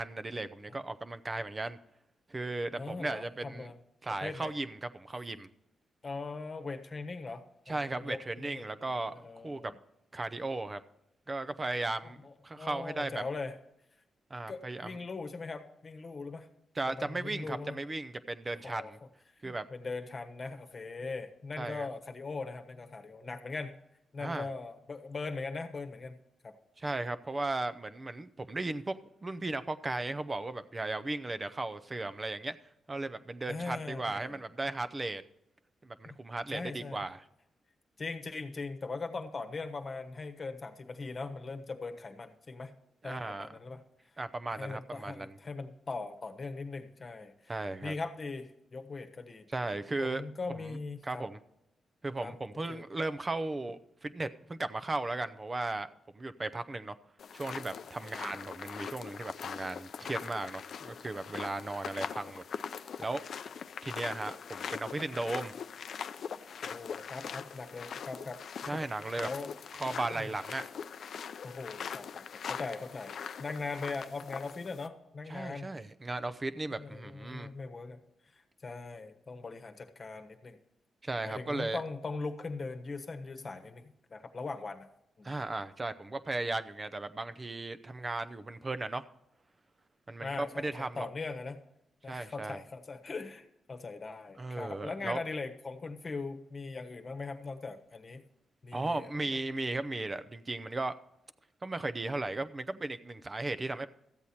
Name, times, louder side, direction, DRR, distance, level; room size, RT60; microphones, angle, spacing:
voice 1, 0.0-1.8 2.3-3.7 4.0-5.5 7.7-9.7 10.1-10.8 11.3-13.2 14.3-15.0 16.8-19.0 19.4-19.7 21.6-21.9 24.2-24.5 26.8-32.6 32.9-35.2 35.8-37.2 43.0-43.5 44.2-45.4 47.5-47.9 49.5-50.2 50.6-50.8 51.0-51.4 52.0-55.9 56.1-56.9 57.3-62.4 63.0-63.2 63.8-65.5 68.7-69.3 69.8-70.6 75.3-77.5 81.0-81.8 85.2-89.0 90.1-91.1 92.1-92.6 94.4-95.2 98.7-100.9 101.6-103.9, right 2 dB, 30° right, 12 dB, 0.7 m, -36 dB
voice 2, 2.7-3.8 4.2-4.5 6.0-9.8 12.0-13.5 14.5-16.5 16.9-17.8 18.6-18.9 19.4-23.7 24.1-26.1 26.4-26.5 33.5-34.4 36.0-36.2 36.5-37.1 38.0-42.7 43.0-43.8 44.5-47.3 47.8-49.5 50.0-51.3 52.2-52.4 52.7-52.8 58.0-58.4 66.6-68.4 68.7-68.8 69.2-70.3 71.4-73.1 73.4-75.7 76.7-78.0 78.6-80.6 81.2-84.9 85.2-85.3 90.2-91.6 92.0-98.2 98.6-99.4, left 3 dB, 40° left, 6 dB, 1.2 m, -40 dB
sound 1, 57.2-74.9, left 7 dB, 70° left, 0.5 m, -42 dB
13.5 x 8.2 x 4.3 m, 0.86 s
cardioid pair, 75°, 0 cm